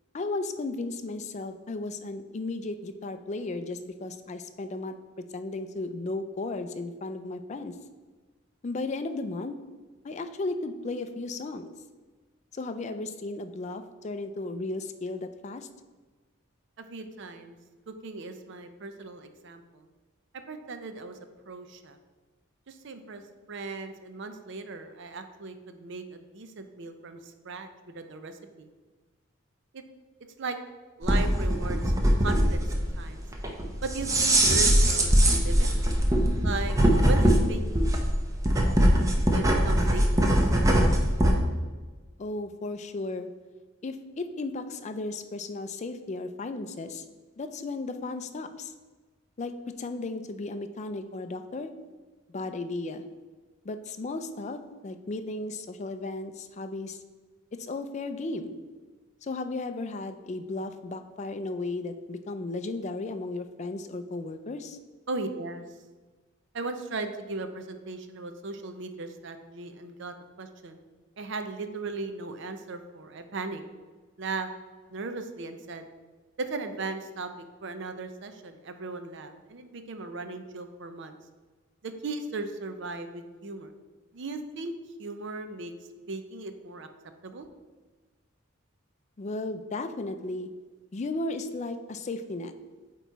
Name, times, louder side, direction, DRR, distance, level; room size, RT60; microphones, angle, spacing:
voice 1, 0.1-4.9 5.3-7.7 8.6-9.5 10.0-11.7 12.5-15.7 42.2-43.3 43.8-47.0 47.4-48.7 49.4-51.7 52.3-53.0 53.6-57.0 57.5-58.6 59.2-64.8 89.2-90.5 90.9-92.5, left 2 dB, 35° left, 9 dB, 0.4 m, -35 dB
voice 2, 16.8-17.6 17.9-19.8 20.5-21.2 21.5-22.0 22.7-23.2 23.5-28.7 29.7-29.8 30.4-30.6 31.0-31.9 32.2-33.2 33.8-35.7 36.4-36.8 37.1-37.9 39.3-40.3 65.1-65.6 66.5-70.8 71.2-73.6 74.2-74.5 74.9-75.8 76.4-81.2 81.8-83.7 84.1-84.7 85.0-85.7 86.1-86.9 87.2-87.5, right 3 dB, 60° right, 8 dB, 0.5 m, -37 dB
sound 1, 31.0-41.4, right 1 dB, 15° right, 0.6 m, -22 dB
8.1 x 3.0 x 4.5 m, 1.3 s
head